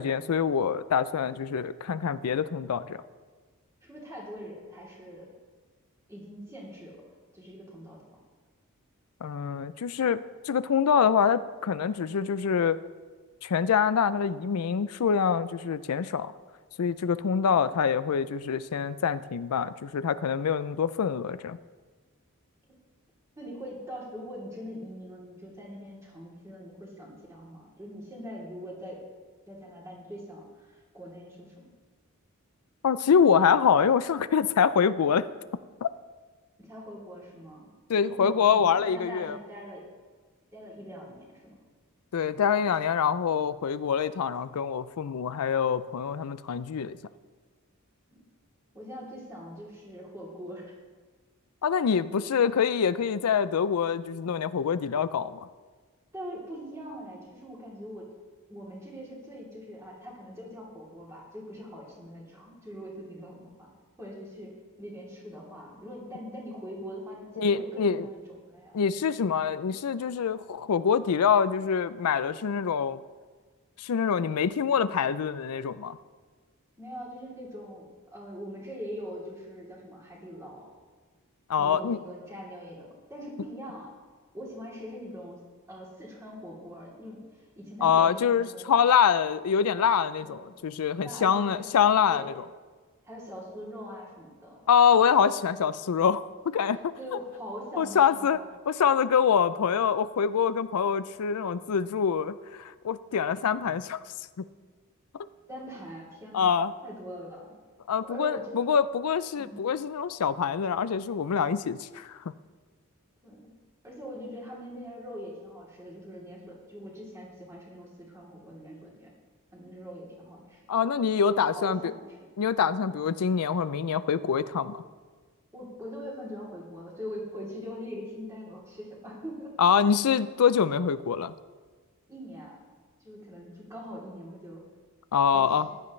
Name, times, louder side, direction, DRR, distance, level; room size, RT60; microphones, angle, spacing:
voice 1, 0.0-3.0 9.2-12.8 13.4-16.3 16.8-21.6 32.8-35.3 35.8-35.9 37.9-39.4 42.1-47.0 51.6-55.4 67.4-68.1 68.7-73.0 73.8-76.0 81.5-82.0 87.8-92.3 94.7-96.2 96.5-96.8 97.8-98.4 98.7-104.0 104.4-104.5 106.3-106.7 107.9-112.2 120.7-121.9 122.4-124.8 129.6-131.3 135.1-135.7, left 7 dB, 90° left, 14 dB, 0.4 m, -25 dB
voice 2, 3.8-5.3 6.1-7.0 7.3-8.2 23.3-29.0 29.5-31.6 36.6-37.7 38.0-39.9 40.5-41.6 48.1-48.2 48.7-50.7 52.0-52.1 56.1-58.1 58.5-63.7 64.0-68.8 76.8-80.7 81.6-83.9 84.3-85.4 85.7-88.7 90.2-90.4 90.9-91.8 92.1-92.3 93.0-94.6 96.7-98.5 105.5-106.5 106.8-107.5 108.0-108.7 109.4-109.6 113.2-113.5 113.8-119.1 119.5-120.6 121.5-122.0 125.5-129.6 132.1-132.6 133.0-134.6 135.3-135.5, equal, 15° right, -5 dB, 3.1 m, -42 dB
15.5 x 12.0 x 3.2 m, 1.4 s
head